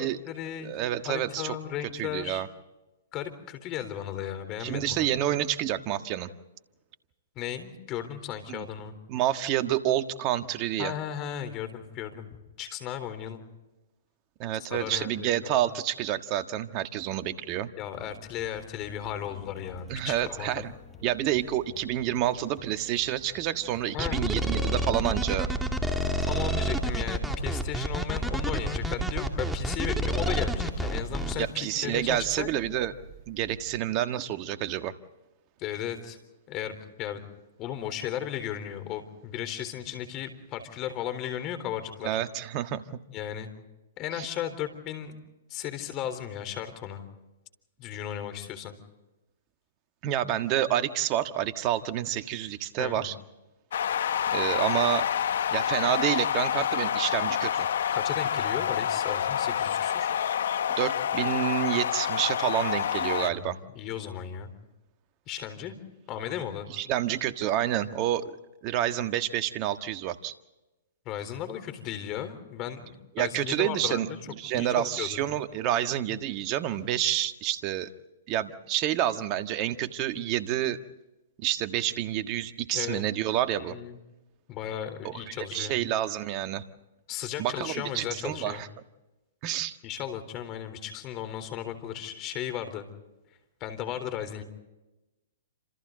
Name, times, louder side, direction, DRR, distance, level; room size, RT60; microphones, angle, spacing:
voice 1, 0.0-0.7 1.0-2.5 3.1-5.1 7.4-8.9 10.8-12.3 12.6-13.4 14.7-15.7 17.8-20.6 23.9-24.2 26.2-32.7 35.6-36.2 36.5-37.2 37.6-42.1 43.1-43.5 44.0-45.2 45.5-47.0 47.8-48.7 52.8-53.1 57.9-60.2 63.2-64.5 65.3-65.7 66.1-66.7 71.1-74.2 74.5-75.3 82.7-83.1 83.6-84.0 84.5-85.7 87.1-88.6 89.8-92.9 93.6-94.4, left 10 dB, 35° left, 10 dB, 3.8 m, -35 dB
voice 2, 0.6-1.5 1.9-2.5 4.6-6.3 8.5-8.7 9.1-10.9 14.4-17.7 19.9-20.7 21.0-25.5 31.4-32.9 33.3-34.9 42.0-42.8 44.1-44.3 50.0-53.1 54.3-55.1 55.5-57.7 60.8-63.6 66.7-68.4 68.6-70.3 73.1-77.9 78.3-80.8 81.4-83.8 85.3-86.6 87.4-88.7 89.4-89.7, right 12 dB, 35° right, 9 dB, 1.6 m, -28 dB
sound 1, 17.9-33.7, left 2 dB, 15° left, 7.4 m, -49 dB
sound 2, 24.0-31.3, right 1 dB, 5° right, 2.4 m, -28 dB
sound 3, 53.7-63.3, left 9 dB, 70° left, 1.1 m, -28 dB
28.0 x 27.5 x 4.0 m, 1.0 s
hypercardioid pair, 125°, 0 cm